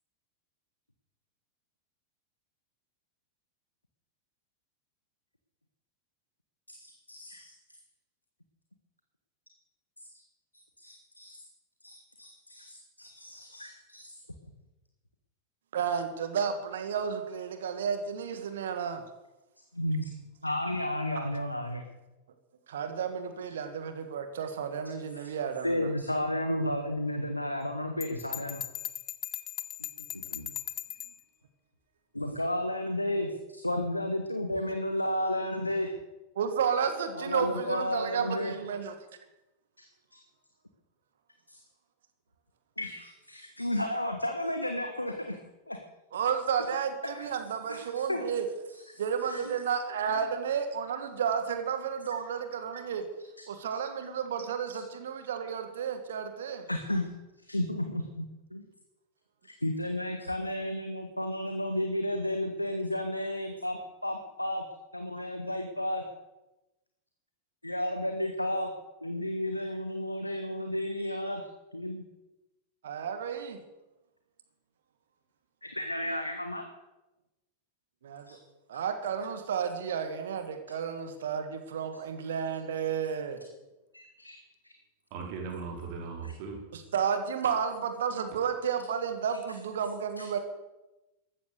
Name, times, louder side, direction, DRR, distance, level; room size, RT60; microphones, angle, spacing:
voice 1, 6.7-7.5 10.1-10.2 10.8-11.4 11.8-14.1 19.7-20.1 20.4-21.8 25.1-25.3 25.6-28.6 30.1-30.5 32.1-35.9 37.1-38.5 39.8-40.2 41.5-41.6 42.8-45.4 45.7-45.8 47.1-47.3 47.7-48.2 48.7-49.6 53.4-53.8 56.7-57.1 57.4-58.6 59.4-64.6 64.9-66.0 67.6-68.7 69.0-71.4 71.7-72.0 75.6-76.7 78.3-78.4 83.9-84.7 86.2-86.3 89.3-89.4 90.2-90.3, left 1 dB, 85° left, 5 dB, 1.4 m, -33 dB
voice 2, 15.7-19.0 22.7-25.9 36.4-38.9 46.1-48.5 49.0-53.1 53.5-56.7 72.8-73.6 78.0-78.4 78.7-83.4 86.7-90.4, right 7 dB, 60° right, 8 dB, 1.8 m, -32 dB
Bell, 28.0-31.2, left 10 dB, 30° left, 0.9 m, -38 dB
voice 3, 85.1-86.6, right 5 dB, 45° right, 1 dB, 4.4 m, -38 dB
14.5 x 13.0 x 6.8 m, 1.0 s
figure-of-eight pair, 90°, 0 cm